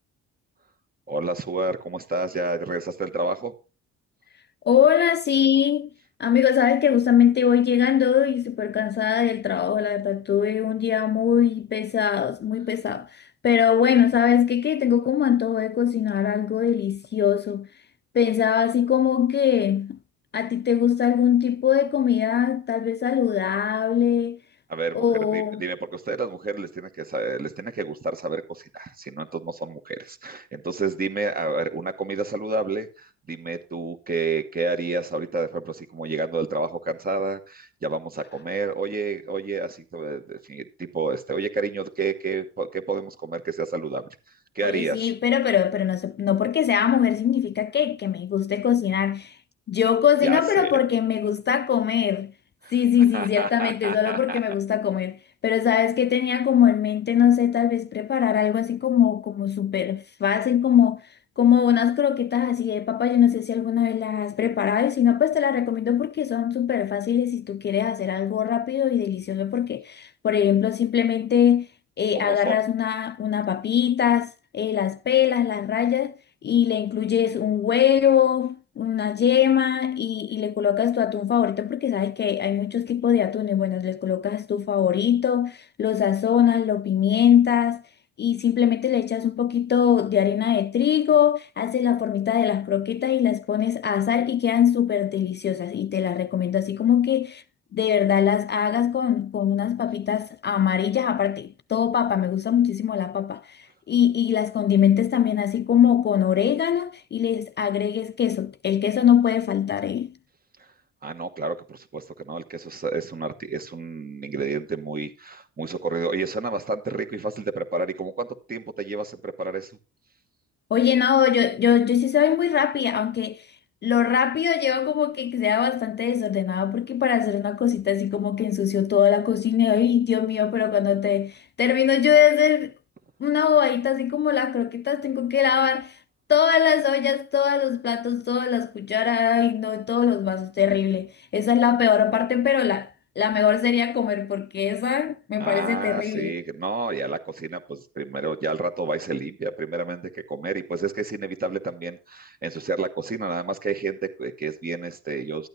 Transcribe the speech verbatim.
Hola, Suar, ¿cómo estás? ¿Ya regresaste del trabajo? Hola, sí. Amigo, sabes que justamente voy llegando y súper cansada del trabajo. La verdad, tuve un día muy pesado, muy pesado. Pero bueno, ¿sabes qué? Que tengo como antojo de cocinar algo delicioso. Pensaba así como que a ti te gusta algún tipo de comida tal vez saludable A ver, mujer, di- o... dime, porque a ustedes las mujeres les tiene que saber- les tiene que gustar saber cocinar, si no, entonces no son mujeres. Entonces, dime, a ver, una comida saludable, dime tú qué, qué harías ahorita, por ejemplo, así como llegando del trabajo cansada, ya vamos a comer, oye, oye, así de- de- de- tipo, este, oye, cariño, ¿qué, qué, qué podemos comer que sea saludable? ¿Qué Oye, sí, harías? pero, pero, pero no, se- no porque sea mujer significa que, que me guste cocinar. Yo Ya cocino, pero sé. porque me gusta comer. Sí, sí, sí, ciertamente, solo porque me gusta comer. Pero sabes que tenía como en mente, no sé, tal vez preparar algo así como, como súper fácil, como, como unas croquetas así de papa. Yo no sé si alguna vez las has preparado y si no, pues te las recomiendo porque son súper fáciles si tú quieres hacer algo rápido y delicioso porque, por ejemplo, simplemente eh, ¿Cómo agarras son? una, una papitas, eh, las pelas, las rayas y le incluyes un huevo, una yema y, y le colocas tu atún favorito porque sabes que hay muchos tipos de atunes. Bueno, les colocas tu favorito, lo sazonas, lo pimientas y simplemente le echas un poquito de harina de trigo, haces la formita de las croquetas y las pones a asar y quedan súper deliciosas y te las recomiendo así como que de verdad las hagas con, con unas papitas amarillas, aparte, todo papa, me gusta muchísimo la papa. Y, y las condimentes también así como con orégano y les agregues queso. El queso no puede faltar, ¿eh? Ah, no, claro que por supuesto que no. El queso es, es un, arti- es un ingrediente muy, muy socorrido. Oye, suena bastante rico y fácil de preparar. ¿Y como cuánto tiempo te llevas en preparar eso? Oye, no, yo, yo, yo sí soy muy rápida, aunque lo rápido lleva como que sea bastante desordenado, porque para hacer una cosita así como que ensució toda la cocina, ay, Dios mío, pero cuando te termino yo de hacer una bobadita así como las croquetas, tengo que lavar todas las ollas, todos los platos, todas las cucharas, ay, no, todos los vasos, terrible. Esa es la peor parte, pero la, la mejor sería comer, porque esa me parece Ah, sí, terrible. no, ya la cocina, pues primero, ya al rato va y se limpia, primeramente que comer, y pues es que es inevitable también ensuciar la cocina, nada más que hay gente que que es bien, este, yo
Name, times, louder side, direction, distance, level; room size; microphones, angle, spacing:
voice 1, 1.1-3.5 24.7-25.0 25.3-44.1 44.5-45.1 50.2-50.7 52.6-52.7 53.1-54.2 72.1-72.6 110.6-110.7 111.0-119.7 145.4-155.5, right 3 dB, 30° right, 1.1 m, -29 dB
voice 2, 4.6-5.9 6.2-17.7 18.1-20.0 20.3-24.4 24.9-25.6 44.6-49.4 49.7-52.3 52.7-61.1 61.4-71.7 72.0-76.2 76.4-87.8 88.2-97.4 97.7-110.1 120.7-123.6 123.8-132.7 133.2-136.0 136.3-146.3, left 9 dB, 35° left, 0.4 m, -22 dB
12.5 x 8.9 x 2.7 m
cardioid pair, 90°, 30 cm